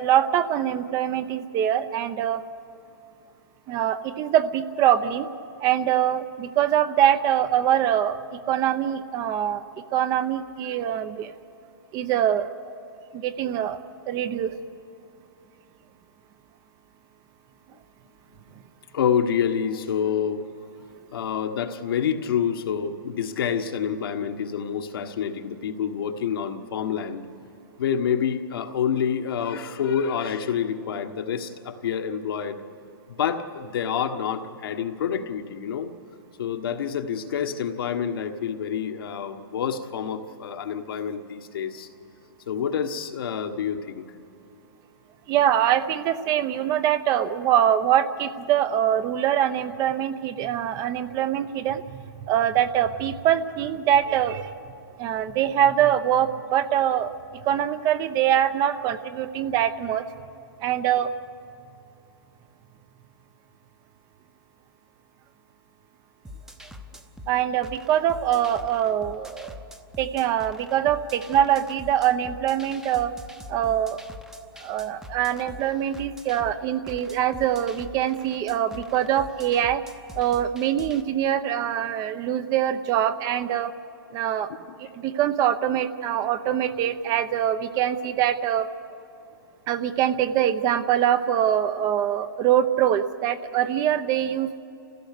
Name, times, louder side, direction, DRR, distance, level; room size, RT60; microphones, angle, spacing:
voice 1, 0.0-2.4 3.7-5.3 5.6-9.6 9.9-11.3 11.9-12.8 13.1-13.8 14.1-14.5 45.3-54.5 55.0-57.1 57.5-60.1 60.6-61.1 67.3-69.6 70.0-73.1 73.5-74.0 74.6-79.8 80.2-83.7 84.1-84.5 84.8-88.7 89.7-94.6, right 10 dB, 30° right, 12 dB, 0.8 m, -23 dB
voice 2, 18.9-20.5 21.1-27.2 27.8-32.6 33.1-35.9 36.4-41.9 42.5-44.1, left 8 dB, 70° left, 6 dB, 1.5 m, -27 dB
sound 1, 66.2-81.0, left 2 dB, 5° right, 0.9 m, -44 dB
29.5 x 15.5 x 6.7 m, 2.5 s
hypercardioid pair, 140°, 12 cm